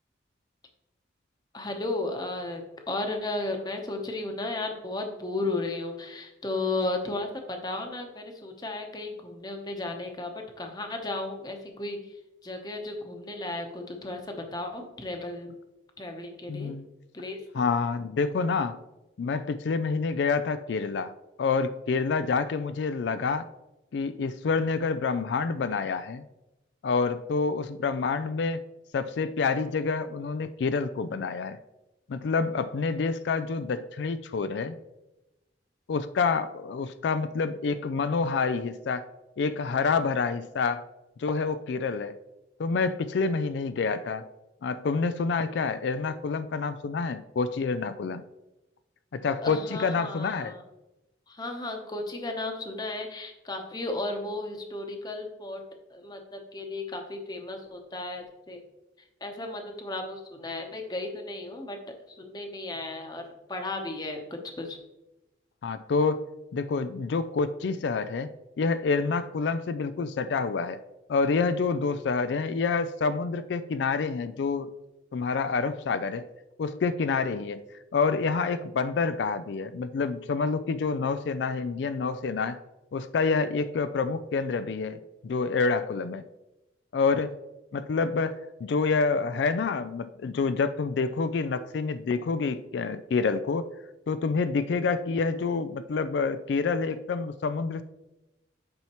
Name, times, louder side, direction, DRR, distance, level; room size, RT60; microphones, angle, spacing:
voice 1, 1.5-12.2 12.4-15.5 16.0-16.7 17.1-17.4 49.4-50.6 51.3-55.6 55.9-58.6 59.2-61.8 62.1-64.8, left 2 dB, 20° left, 3 dB, 0.9 m, -34 dB
voice 2, 16.5-16.9 17.5-18.8 19.2-21.1 21.4-23.5 23.9-26.2 26.8-28.6 28.9-31.6 32.1-34.8 35.9-39.1 39.4-40.8 41.2-42.2 42.6-44.2 44.6-48.2 49.1-50.5 65.6-66.2 66.5-68.3 68.6-70.8 71.1-74.7 75.1-76.2 76.6-77.6 77.9-82.6 82.9-86.2 86.9-87.3 87.7-93.7 94.1-97.8, left 4 dB, 75° left, 12 dB, 0.4 m, -27 dB
8.7 x 5.7 x 3.0 m, 0.98 s
head